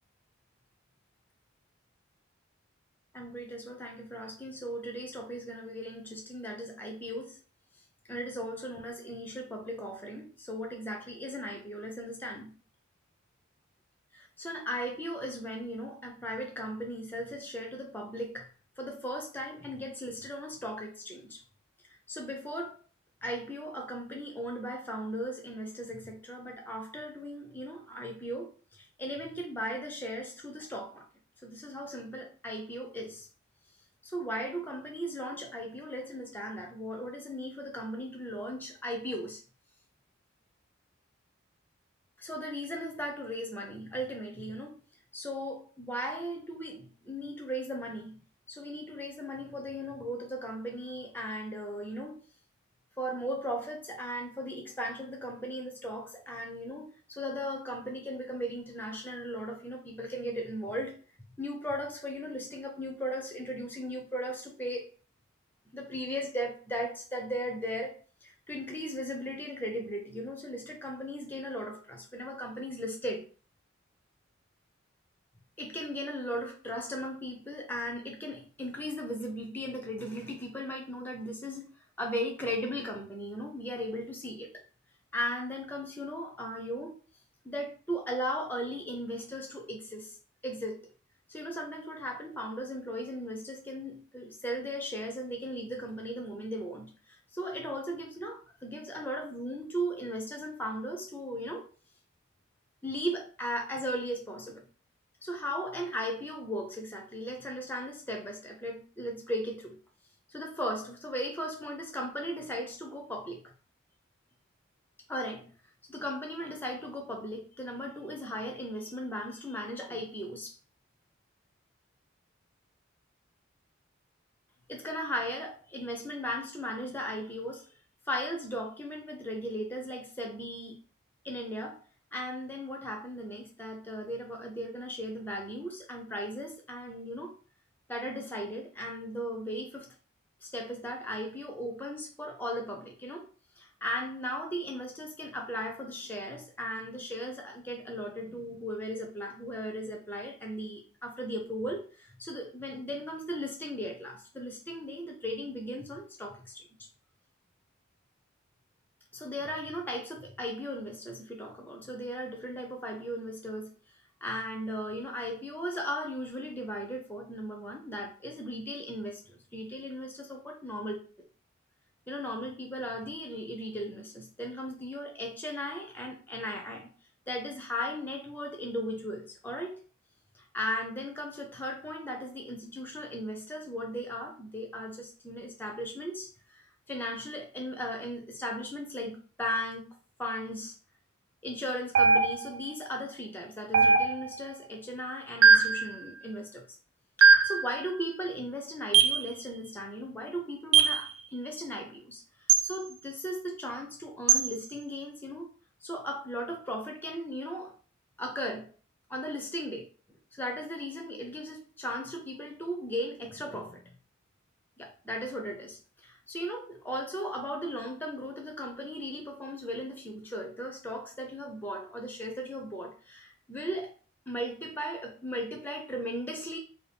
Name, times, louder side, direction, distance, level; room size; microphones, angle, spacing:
voice 1, 3.1-7.4 8.1-12.5 14.1-18.5 18.8-21.4 22.1-22.8 23.2-31.1 31.4-33.3 34.0-39.4 42.2-44.8 45.1-48.1 48.5-52.2 53.0-61.0 61.4-64.9 65.7-67.9 68.2-73.2 75.6-81.7 82.0-84.5 85.1-87.0 87.4-90.2 90.4-90.8 91.3-101.7 102.8-104.6 105.2-109.8 110.3-113.4 115.1-115.5 115.9-120.6 124.7-127.7 128.1-130.8 131.2-131.8 132.1-137.3 137.9-139.9 140.4-143.3 143.6-156.7 159.1-163.7 164.2-171.1 172.1-176.9 177.3-179.8 180.3-189.9 190.2-190.7 191.4-196.7 197.2-202.2 202.6-205.5 205.8-207.7 208.2-208.7 209.1-213.8 214.8-223.9 224.3-226.6, equal, 10° left, 0.4 m, -37 dB
sound 1, 192.0-192.6 193.7-194.4 195.4-195.8 197.2-197.6 198.9-199.2 200.7-201.0 202.5-202.7 204.3-204.5, right 5 dB, 80° right, 0.4 m, -20 dB
2.6 x 2.2 x 3.3 m
head